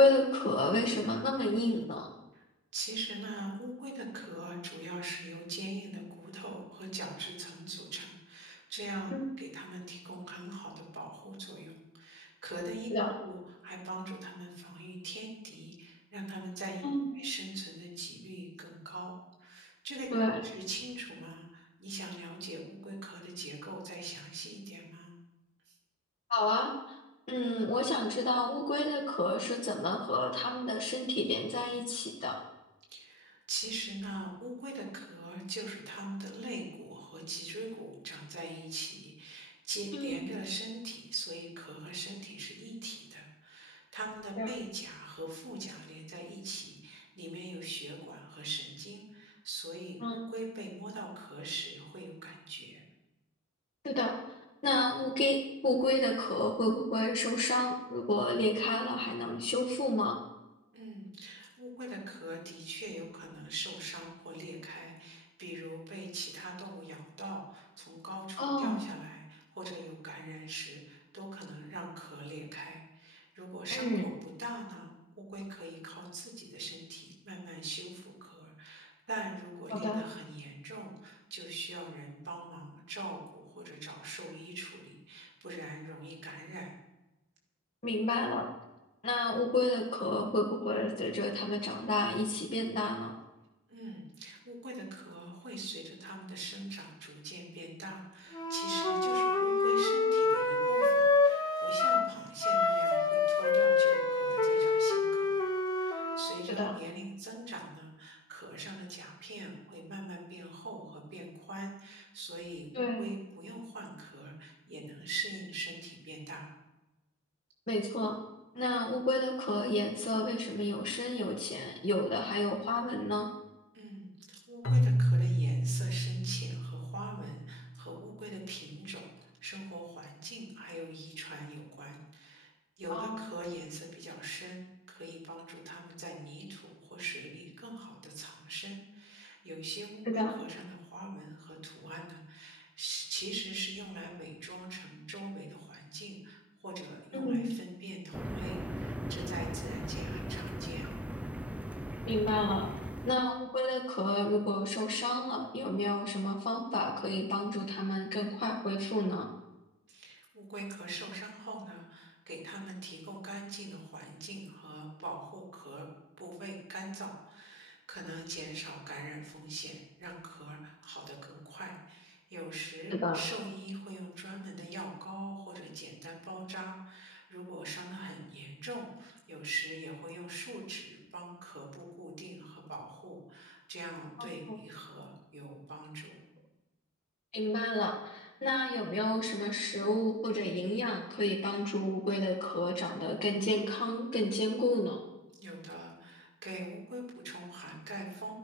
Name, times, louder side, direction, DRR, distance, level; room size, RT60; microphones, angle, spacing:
voice 1, 0.0-2.1 9.1-9.2 12.9-13.1 16.8-17.1 20.1-20.4 26.3-27.0 27.3-32.4 39.9-40.2 44.4-44.5 50.0-50.2 53.8-54.1 54.6-55.4 55.6-60.2 68.4-68.8 73.7-74.0 79.7-80.0 87.8-88.5 89.0-93.2 106.6-106.7 112.7-113.1 117.7-118.2 118.5-123.3 132.9-133.2 140.1-140.3 147.1-147.5 152.1-152.7 153.1-159.3 173.0-173.2 184.2-184.6 187.3-195.0, left 1 dB, 40° left, -3 dB, 2.2 m, -31 dB
voice 2, 2.7-9.1 9.4-12.9 13.2-16.8 17.1-20.1 20.4-25.1 25.7-25.8 32.9-52.8 60.7-86.7 93.7-116.5 123.7-132.5 132.8-150.9 159.9-165.9 166.2-186.1 195.4-198.3, right 2 dB, 60° right, -2 dB, 5.5 m, -43 dB
Wind instrument woodwind instrument, 98.3-102.1 102.4-106.4, left 4 dB, 20° left, 2.2 m, -27 dB
Keyboard (musical), 124.6-127.6, equal, 75° left, 2.5 m, -30 dB
sound 1, 148.1-153.1, equal, 5° right, 0.7 m, -38 dB
14.5 x 13.0 x 6.4 m, 0.98 s
head